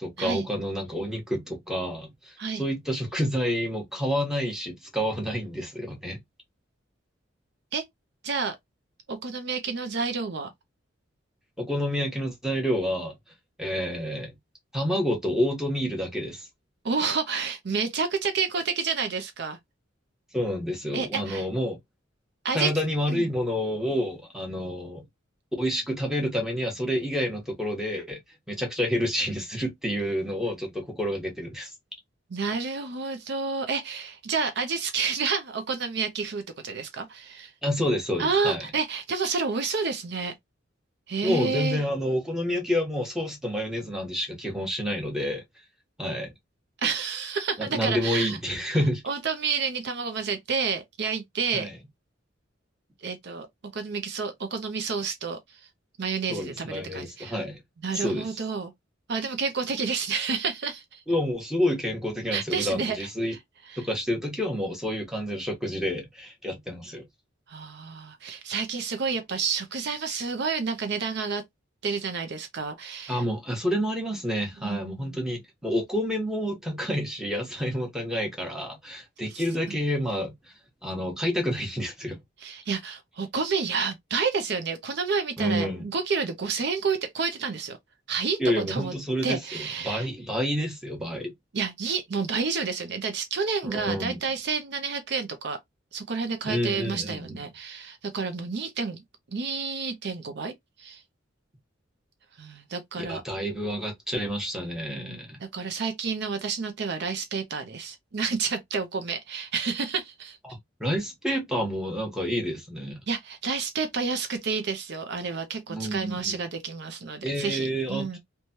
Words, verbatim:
とか、はい。他のなんかお肉とか、はい。そういった食材も買わないし使わないんですよね。え、じゃあ、お好み焼きの材料は？お好み焼きの材料は、えー、卵とオートミールだけです。おお、めちゃくちゃ健康的じゃないですか。そうなんですえ、よ。あ、あの、もう、味つ、体にうん。悪いものを、あの、美味しく食べるためには、それ以外のところで、めちゃくちゃヘルシーにするっていうのを、ちょっと心がけてるんです。なるほど。え、じゃあ、味付けがお好み焼き風ってことですか？あ、そうです、そうです。ああー、はい。え、でもそれ美味しそうですね。もう全へえ。然、あの、お好み焼きはもうソースとマヨネーズなんでしか基本しないので、はい。な、だから、なんでもいいっていう。オートミールに卵混ぜて、焼いて、はい。えっと、お好み焼きソ、お好みソースとマヨネーそうです、ズで食べるって感じ。マヨネーズと。はい。なるそうです。ほど。あ、でも健康的ですね。いや、もうすごい健康的なんですよ。普段自ですね。炊とかしてるときはもうそういう感じの食事でやってますよ。あー、最近すごいやっぱ食材もすごいなんか値段が上がってるじゃないですか。あ、もう、あ、それもありますね。はい。もううん。本当に、もうお米も高いし、野菜も高いから、できるだけ、まあ、あの、買いたくないんですよ。いや、お米やばいですよね。この前見うたらん。ごキロでごせんえん超えて、超えてたんですよ。はいいやいや、もうとこと思っ本当それでて。すよ。倍、倍ですよ、倍。いや、に、もう倍以上ですよね。だって去年うがだいん。たいせんななひゃくえんとか、そこら辺でうん買えてましたよね。うんだからもうにてん、にてんごばい。うんだかうん。いや、ら、だいぶ上がっちゃいましたね。だから最近の私の手はライスペーパーです。なんちゃってお米。あ、ライスペーパーもなんかいいですね。いや、ライスペーパー安くていいですよ。あれは結構う使い回しん。ができますので、ぜひ。ええあ、うん。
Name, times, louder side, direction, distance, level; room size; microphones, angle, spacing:
voice 1, 0.0-6.2 11.6-13.1 13.6-14.4 14.7-16.5 20.3-21.8 22.5-25.0 25.6-28.2 28.5-31.7 37.6-38.7 41.2-45.4 46.0-46.3 47.6-49.0 51.5-51.8 56.3-57.6 57.9-58.4 61.1-63.4 63.8-67.1 73.1-80.5 80.8-82.2 85.4-85.9 88.4-91.3 93.6-94.2 96.4-97.4 103.0-105.4 110.4-113.0 115.7-116.4 117.2-118.2, equal, 5° right, 1.0 m, -29 dB
voice 2, 8.2-8.6 9.1-10.5 16.8-19.6 20.9-21.5 22.4-22.7 23.1-23.3 32.3-37.5 38.2-40.3 41.1-41.8 46.8-48.4 49.1-51.7 53.0-53.5 53.7-55.4 56.0-57.4 57.8-58.7 59.1-61.0 62.3-63.0 63.7-63.8 67.5-71.4 71.8-73.2 74.6-75.2 79.7-79.8 82.4-87.8 88.1-88.9 89.2-90.1 91.5-95.6 95.9-99.0 99.3-100.5 100.8-101.0 102.4-103.2 105.0-105.2 105.5-110.4 111.3-111.4 113.1-118.2, right 5 dB, 60° right, 0.5 m, -29 dB
3.1 x 2.2 x 2.6 m
head